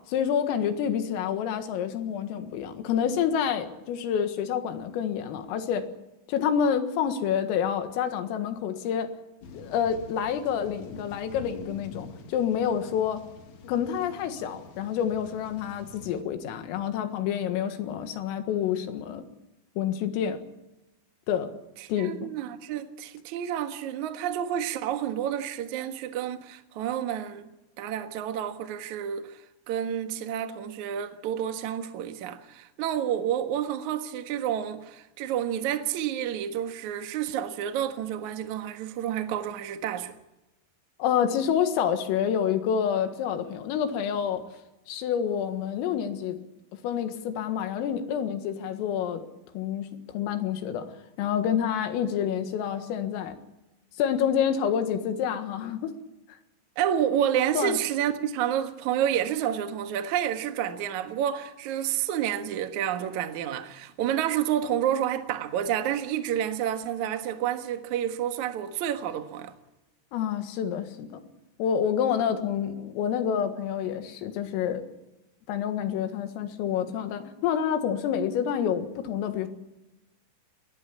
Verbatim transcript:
所以说我感觉对比起来，我俩小学生活完全不一样。可能现在就是学校管得更严了，而且就他们放学得要家长在门口接，呃，来一个领一个，来一个领一个那种，就没有说，可能他还太小，然后就没有说让他自己回家，然后他旁边也没有什么小卖部、什么文具店的地方。天哪，这听听上去，那他就会少很多的时间去跟朋友们打打交道，或者是跟其他同学多多相处一下。那我我我很好奇，这种这种你在记忆里就是是小学的同学关系更好，还是初中，还是高中，还是大学？呃，其实我小学有一个最好的朋友，那个朋友是我们六年级分了一个四班嘛，然后六年六年级才做同同班同学的，然后跟他一直联系到现在，虽然中间吵过几次架哈。哎，我我联系时间最长的朋友也是小学同学，他也是转进来，不过是四年级这样就转进来。我们当时做同桌的时候还打过架，但是一直联系到现在，而且关系可以说算是我最好的朋友。啊，是的，是的，我我跟我那个同我那个朋友也是，就是反正我感觉他算是我从小到从小到大总是每个阶段有不同的，比如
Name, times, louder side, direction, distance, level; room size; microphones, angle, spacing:
voice 1, 0.1-5.9 6.3-9.1 9.5-13.2 13.6-19.2 19.8-20.4 21.3-21.5 21.9-22.3 41.0-44.4 44.9-46.4 46.8-49.2 49.5-50.9 51.2-53.4 54.0-55.9 57.6-57.8 70.1-71.2 71.6-74.8 75.5-79.5, left 8 dB, 85° left, 4.3 m, -28 dB
sound 1, 9.4-16.2, left 3 dB, 50° left, 2.6 m, -47 dB
voice 2, 21.8-27.5 27.8-29.4 29.7-40.2 56.8-69.5, right 10 dB, 75° right, 1.7 m, -29 dB
22.0 x 17.0 x 8.4 m
omnidirectional pair, 5.9 m